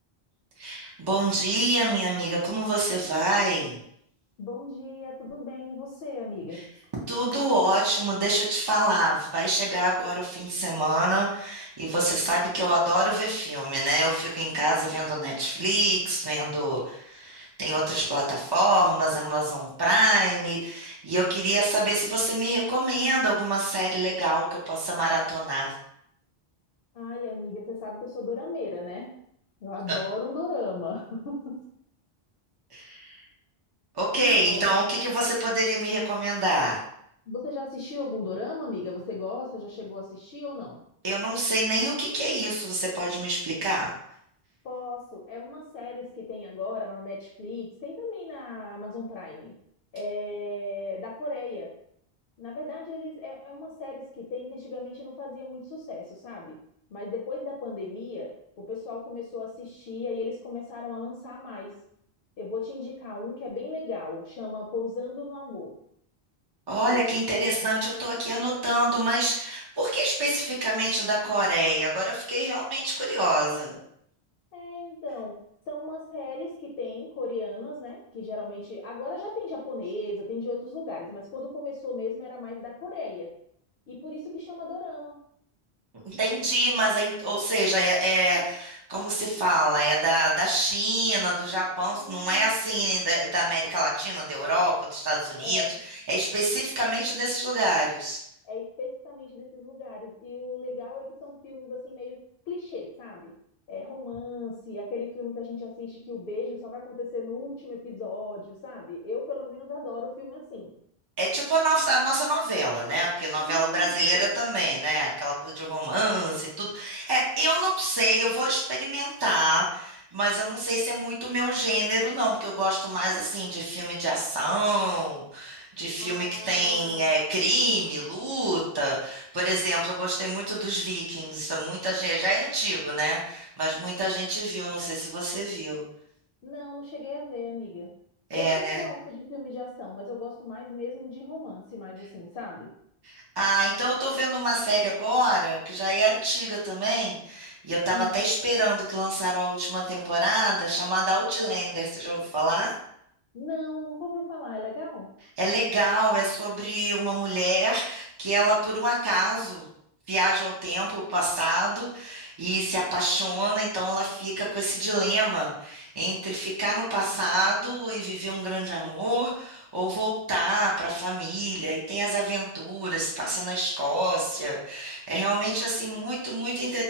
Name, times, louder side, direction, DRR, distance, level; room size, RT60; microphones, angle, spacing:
voice 1, 0.6-3.8 7.1-25.7 29.9-30.0 32.7-33.2 33.9-36.8 41.0-43.9 66.7-73.8 86.0-95.6 96.1-98.2 111.2-135.8 138.3-138.8 143.0-152.7 155.4-159.6 160.1-176.8, right 1 dB, 30° right, -4 dB, 0.5 m, -26 dB
voice 2, 4.4-6.6 26.9-29.1 29.6-31.6 34.1-34.6 37.3-40.8 44.6-49.5 49.9-51.7 52.4-56.6 56.9-61.7 62.4-65.7 74.5-75.4 75.7-83.3 83.9-85.2 91.9-92.9 95.4-95.8 98.4-103.3 103.7-110.7 113.4-114.4 126.0-127.0 136.4-137.9 138.3-142.7 147.9-148.2 153.3-155.1, left 3 dB, 65° left, -2 dB, 0.7 m, -36 dB
2.7 x 2.1 x 2.7 m, 0.72 s
omnidirectional pair, 1.1 m